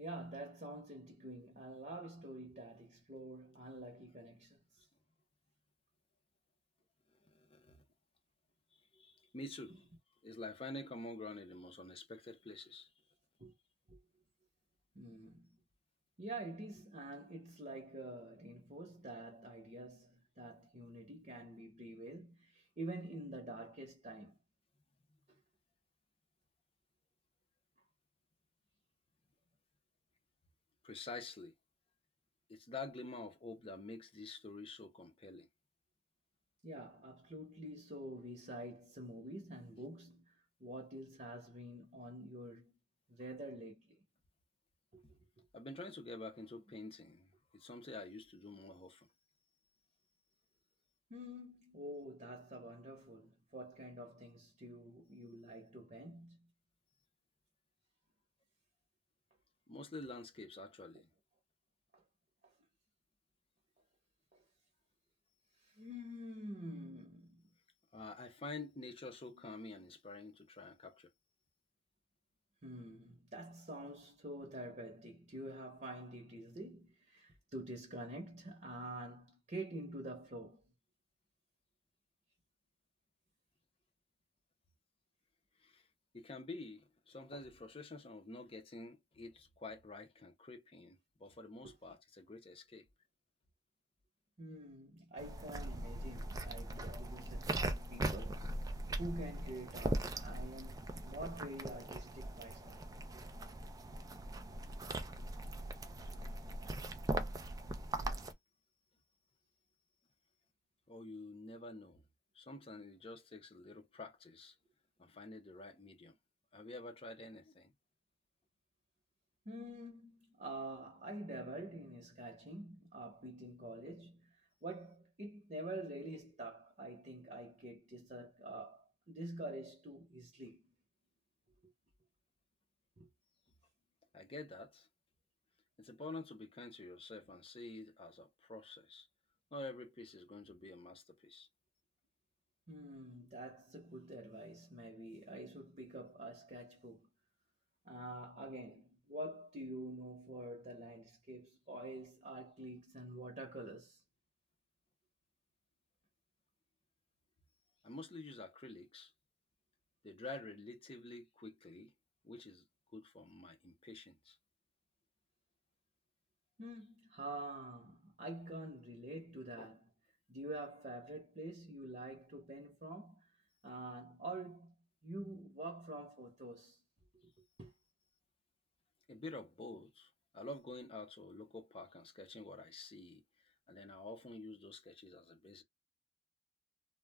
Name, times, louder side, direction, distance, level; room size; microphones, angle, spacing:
voice 1, 0.0-4.8 13.4-13.5 13.9-14.0 14.9-15.6 16.2-24.4 36.6-42.7 43.1-44.0 44.9-45.5 51.1-56.4 61.9-62.0 62.4-62.5 64.3-64.4 65.6-67.4 72.6-80.6 91.6-91.9 94.4-98.5 99.0-102.8 103.1-103.3 106.4-106.5 119.5-130.7 133.0-133.1 142.7-147.1 147.8-154.0 166.6-169.9 170.3-173.3 173.6-174.7 175.0-176.8 177.6-177.7, right 1 dB, 45° right, 0.8 m, -47 dB
voice 2, 7.2-7.8 8.7-9.8 10.2-12.9 30.8-31.5 32.5-35.5 45.5-49.1 59.7-61.1 67.9-71.1 85.6-85.9 86.1-92.9 110.9-112.0 112.3-114.6 115.0-116.2 116.5-117.7 134.1-134.9 135.8-139.1 139.5-141.5 157.8-159.1 160.0-161.9 162.2-162.6 162.9-164.4 169.6-169.7 179.1-185.6, left 2 dB, 30° left, 0.6 m, -49 dB
sound 1, 95.2-108.3, right 1 dB, 20° right, 0.3 m, -40 dB
2.3 x 2.1 x 3.3 m
head